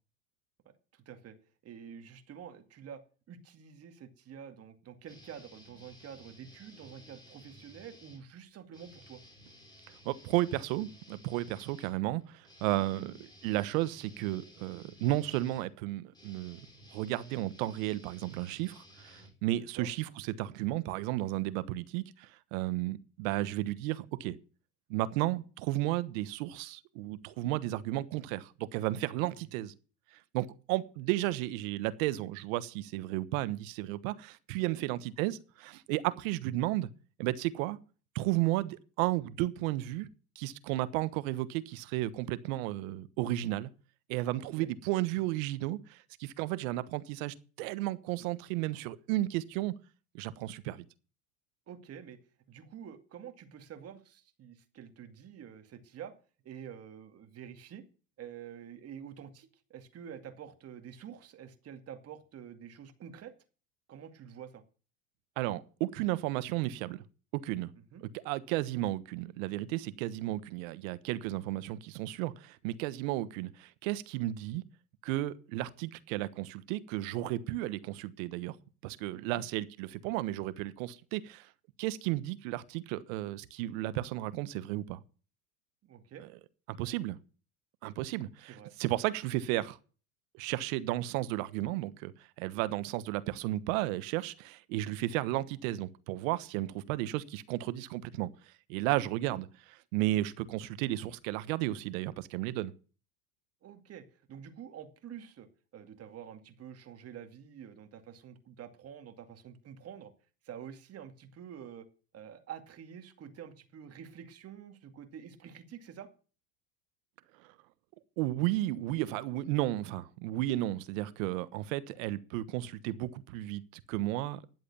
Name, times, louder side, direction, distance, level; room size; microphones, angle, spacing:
voice 1, 0.9-1.4 1.6-3.0 3.3-9.2 12.8-13.0 19.8-19.9 29.2-29.5 34.6-34.8 44.4-44.7 51.7-52.2 52.5-56.1 56.4-57.8 58.2-63.3 63.9-64.6 67.8-68.0 79.1-79.5 85.8-86.3 88.1-88.7 103.6-110.1 110.4-111.9 112.1-116.1, right 8 dB, 35° right, 2.2 m, -48 dB
sound 1, 5.1-8.2 8.7-19.9, equal, 10° left, 4.0 m, -56 dB
voice 2, 10.0-13.1 13.4-16.7 16.9-24.4 24.9-29.7 30.3-36.9 37.2-37.8 38.1-40.1 40.3-43.7 44.1-49.7 50.1-50.8 65.4-67.0 67.3-67.7 68.2-74.6 75.0-78.6 78.8-81.5 81.8-85.0 86.7-87.2 87.8-89.8 90.3-92.1 92.4-98.3 98.7-102.7 118.2-124.4, right 16 dB, 65° right, 1.2 m, -33 dB
11.0 x 7.8 x 7.0 m
supercardioid pair, 115°, 44 cm